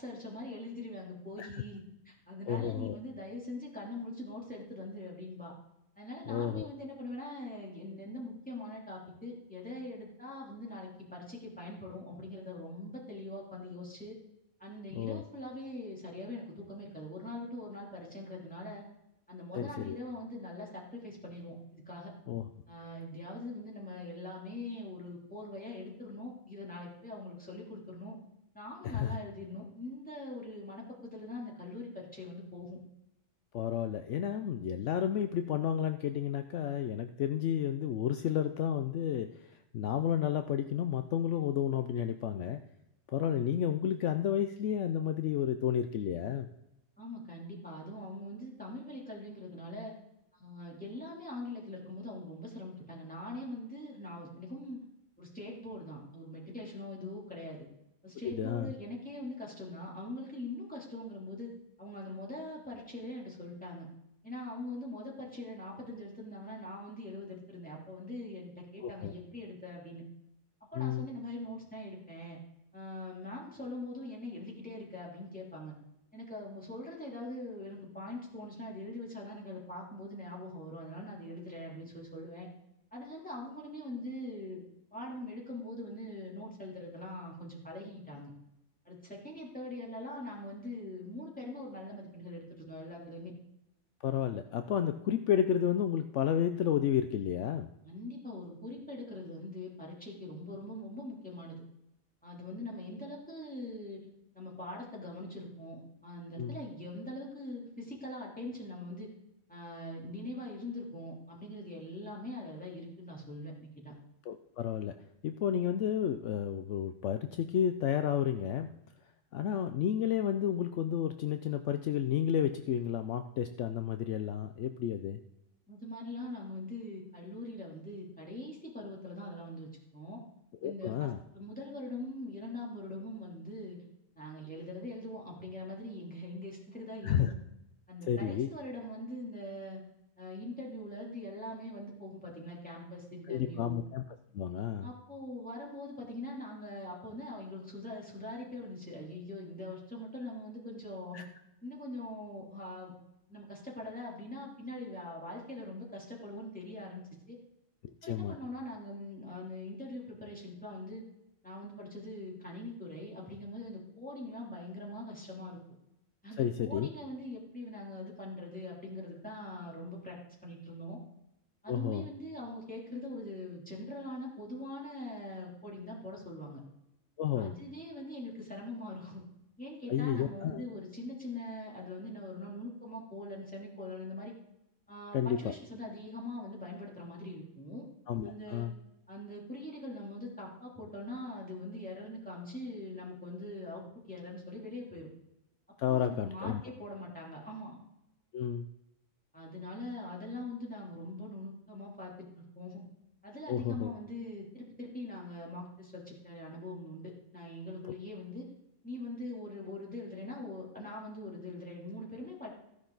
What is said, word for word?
அடிச்ச மாரி எழுதிருவேன் அங்க போயி. அதனால நீ ஓஹோஹோ! வந்து தயவு செஞ்சு கண்ண முழிச்சு நோட்ஸ் எடுத்துட்டு வந்துரு அப்டின்பா. அதனால நானுமே ஓஹோ! வந்து என்ன பண்ணுவேன்னா, எந்தெந்த முக்கியமான டாபிக்கு எத எடுத்தா வந்து நாளைக்கு பரீட்சைக்கு பயன்படும் அப்படிங்கிறத ரொம்ப தெளிவா உட்காந்து யோசிச்சு, அந்த இரவு ஓ! ஃபுல்லாவே சரியாவே எனக்கு தூக்கமே இருக்காது. ஒரு நாள் விட்டு ஒரு நாள் பரீட்சைங்கிறதுனால, அந்த மொத சரி, நாள் சரி. இரவ வந்து நல்லா சாக்ரிஃபைஸ் பண்ணிருவோம் இதுக்காக. ஓ! ஆ எப்படியாவது வந்து நம்ம எல்லாமே ஒரு கோர்வையா எடுத்துறணும். இத நாளைக்கு போய் அவங்களுக்கு சொல்லிக் குடுத்துறணும். நானும் நல்லா எழுதிறணும். இந்த ஒரு மனப்பக்குவத்துல தான் அந்த கல்லூரி பரீட்சை வந்து போகும். பரவால்ல. ஏன்னா எல்லாருமே இப்படி பண்ணுவாங்களான்னு கேட்டீங்கன்னாக்கா, எனக்கு தெரிஞ்சு வந்து ஒரு சிலர் தான் வந்து நாமளும் நல்லா படிக்கணும், மத்தவங்களும் உதவணும் அப்படின்னு நெனைப்பாங்க. பரவால்ல. நீங்க உங்களுக்கு அந்த வயசுலயே அந்த மாதிரி ஒரு தோணியிருக்கு இல்லையா? ஆமா, கண்டிப்பா. அதுவும் அவங்க வந்து தமிழ் வழி கல்விங்கிறதுனால, ஆ எல்லாமே ஆங்கிலத்துல இருக்கும்போது அவங்க ரொம்ப சிரமப்பட்டாங்க. நானே வந்து நான் இத்தனைக்கும் ஒரு ஸ்டேட் போர்டு தான். ஒரு மெட்ரிகுலேஷனோ எதுவும் கிடையாது. ஸ்டேட் புரியுது. ஆ. போர்டு எனக்கே வந்து கஷ்டம் தான். அவங்களுக்கு இன்னும் கஷ்டங்கிறபோது, அவங்க அந்த மொத பரீட்சையிலேயே என்ட்ட சொல்ட்டாங்க. ஏன்னா, அவங்க வந்து மொத பரீட்சையில நாற்பத்தி ஐந்து எடுத்திருந்தாங்கன்னா, நான் வந்து எழுபது எடுத்திருந்தேன். அப்ப வந்து என்ட்ட கேட்டாங்க, ஓஹோ! "எப்படி எடுத்த?" அப்படின்னு. அப்ப நான் ம். சொன்னேன், "இந்த மாரி நோட்ஸ் தான் எடுப்பேன். அ மேம் சொல்லும்போதும் என்ன எழுதிக்கிட்டே இருக்க?" அப்படின்னு கேட்பாங்க. எனக்கு அவங்க சொல்றது ஏதாவது எனக்கு பாயிண்ட்ஸ் தோணுச்சுன்னா, அத எழுதி வச்சா தான் எனக்கு அத பார்க்கும்போது ஞாபகம் வரும். அதனால நான் அத எழுதுறேன் அப்படின்னு சொல்லி சொல்லுவேன். அதுலேருந்து அவங்களுமே வந்து பாடம் எடுக்கும்போது வந்து நோட்ஸ் எழுதுறதெல்லாம் கொஞ்சம் பழகிக்கிட்டாங்க. அடுத்து செகண்ட் இயர், தேர்ட் இயர்லலாம் நாங்க வந்து மூணு பேருமே ஒரு நல்ல மதிப்பெண்கள் எடுத்துட்டு இருந்தோம் எல்லாத்துலயுமே. பரவால்ல. அப்போ அந்த குறிப்பு எடுக்கிறது வந்து உங்களுக்கு பல விதத்துல உதவி இருக்கு இல்லையா? கண்டிப்பா ஒரு குறிப்பு எடுக்கிறது வந்து பரீட்சைக்கு ரொம்ப ரொம்ப ரொம்ப முக்கியமானது. அது வந்து நம்ம எந்த அளவுக்கு நம்ம பாடத்த கவனிச்சிருக்கோம். அந்த ம். இடத்துல எந்த அளவுக்கு பிசிக்கலா அட்டென்ஷன் நம்ம வந்து ஆ நினைவா இருந்திருக்கோம். அப்படிங்கிறது எல்லாமே அதுல தான் இருக்குன்னு நான் சொல்லுவேன் என்ன கேட்டா. ப பரவால்ல. இப்போ நீங்க வந்து அ ஒரு ஒரு பரீட்சைக்கு தயாராகுறீங்க. ஆனா, நீங்களே வந்து உங்களுக்கு வந்து ஒரு சின்ன சின்ன பரீட்சைகள் நீங்களே வச்சுக்குவீங்களா? மார்க் டெஸ்ட் அந்த மாதிரி எல்லாம். எப்படி அது? அது மாரிலாம் நாங்க வந்து கல்லூரியில வந்து கடைசி பருவத்துல தான் அதெல்லாம் வந்து வச்சுக்கிட்டோம். ஓ! இந்த ஆ. ஃபர்ஸ்ட் முதல் வருடமும், இரண்டாம் வருடமும் வந்து நாங்க எழுதுறத எழுதுவோம். அப்படிங்கிற மாதிரி எங்க எங்க இஷ்டத்துக்கு தான் இருக்கும். அந்த சரி. கடைசி வருடம் வந்து இந்த அ இன்டர்வியூல இருந்து எல்லாமே வந்து போகும் பார்த்தீங்களா? கேம்பஸ் கண்டிப்பா. இன்டர்வியூ. ஆமா. கேம்பஸ் சொல்லுவாங்க. ஆ. அப்போ வரம்போது பார்த்தீங்கன்னா, நாங்க அப்போ வந்து எங்களுக்கு சுதா சுதாரிப்பே வந்துச்சு. ஐய்யய்யோ! இந்த வருஷம் மட்டும் நம்ம வந்து கொஞ்சம் இன்னும் கொஞ்சம் அ நம்ம கஷ்டப்படல அப்டின்னா, பின்னாடி வ வாழ்க்கையில ரொம்ப கஷ்டப்படுவோம்னு தெரிய ஆரம்பிச்சுச்சு. அப்ப என்ன நிச்சயமா. பண்ணோம்னா, நாங்க ம் அந்த இன்டர்வியூ ப்ரிப்பரேஷன்க்குலாம் வந்து நான் வந்து படிச்சது கணினித்துறை. அப்படிங்கும்போது அந்த கோடிங்லாம் பயங்கரமா கஷ்டமா இருக்கும். அந்த சரி, சரி. கோடிங்க வந்து எப்படி நாங்க இது பண்றது? அப்படிங்கிறதுக்கு தான் ரொம்ப பிராக்டிஸ் பண்ணிட்டு இருந்தோம். ஓஹோ! அதுவுமே வந்து அவங்க கேட்கறது ஒரு ஜென்ரலான பொதுவான கோடிங் தான் போட சொல்லுவாங்க. ஓஹோ! அதுவே வந்து எங்களுக்கு சிரமமா இருக்கும். ஏன்னு கேட்டா, ஐய்யய்யோ! நம்ம ஆ. வந்து ஒரு சின்ன சின்ன அதுல வந்து என்ன வரும்னா, நுணுக்கமா கோலன், செமிகோலன் இந்த மாரி ஆ கண்டிப்பா. பங்க்சுவேஷன்ஸ் வந்து அதிகமா வந்து பயன்படுத்துற மாதிரி இருக்கும். ஆமா. அந்த ஆ. அந்த குறியீடுகள் நம்ம வந்து தப்பா போட்டோம்னா, அது வந்து எரர்ன்னு காமிச்சு, நமக்கு வந்து அவுட்புட் எரர்ன்னு சொல்லி வெளிய போயிரும். அப்போ வந்து தவறா நமக்கு காட்டுது. ஆமா. மார்க்கே போட மாட்டாங்க. ஆமா. ம். அதனால அதெல்லாம் வந்து நாங்க ரொம்ப நுணுக்கமா பார்த்துட்டுருப்போம். அதுல அதிகமா ஓஹோஹோ! வந்து திருப்பி திருப்பி நாங்க மார்க் டெஸ்ட் வச்சுக்கிட்ட அனுபவம் உண்டு. நான் எங்களுக்குள்ளேயே வந்து, நீ வந்து ஒரு ஒரு இது எழுதுறேன்னா, ஒ நான் வந்து ஒரு இது எழுதுறேன். மூணு பேருமே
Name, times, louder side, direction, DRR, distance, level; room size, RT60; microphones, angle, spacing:
voice 1, 0.0-5.5 6.0-14.1 14.6-18.8 19.3-22.1 22.7-28.2 28.5-32.8 47.0-49.9 50.3-54.8 55.2-57.7 58.0-61.5 61.8-63.9 64.2-70.0 70.7-72.4 72.7-75.7 76.1-82.5 82.9-84.6 84.9-88.3 88.8-93.3 97.8-101.6 102.2-104.0 104.3-109.1 109.5-113.9 125.7-130.2 130.6-133.8 134.1-137.3 137.9-139.8 140.2-143.8 144.8-151.2 151.6-152.9 153.3-157.4 158.0-161.0 161.4-165.6 166.2-171.0 171.6-176.6 177.3-179.2 179.6-184.3 184.9-187.9 188.2-188.7 189.1-195.1 195.9-197.8 199.3-202.8 203.2-208.5 208.8-212.5, left 1 dB, 5° left, -4 dB, 3.2 m, -43 dB
voice 2, 2.5-3.0 6.3-6.7 14.9-15.2 19.5-20.0 22.3-22.5 28.8-29.2 33.5-42.6 43.1-46.5 58.2-58.7 68.8-69.1 70.8-71.1 94.0-97.7 106.4-106.6 114.3-115.0 115.2-118.7 119.3-125.2 130.6-131.2 137.0-137.3 138.1-138.5 143.3-144.0 144.3-144.9 151.1-151.3 157.8-158.4 166.4-166.9 171.7-172.1 177.2-177.5 179.9-180.6 185.1-185.5 188.1-188.7 195.8-196.6 198.3-198.7 203.5-203.9, left 9 dB, 70° left, 9 dB, 0.9 m, -31 dB
15.0 x 10.0 x 4.0 m, 0.89 s
omnidirectional pair, 1.3 m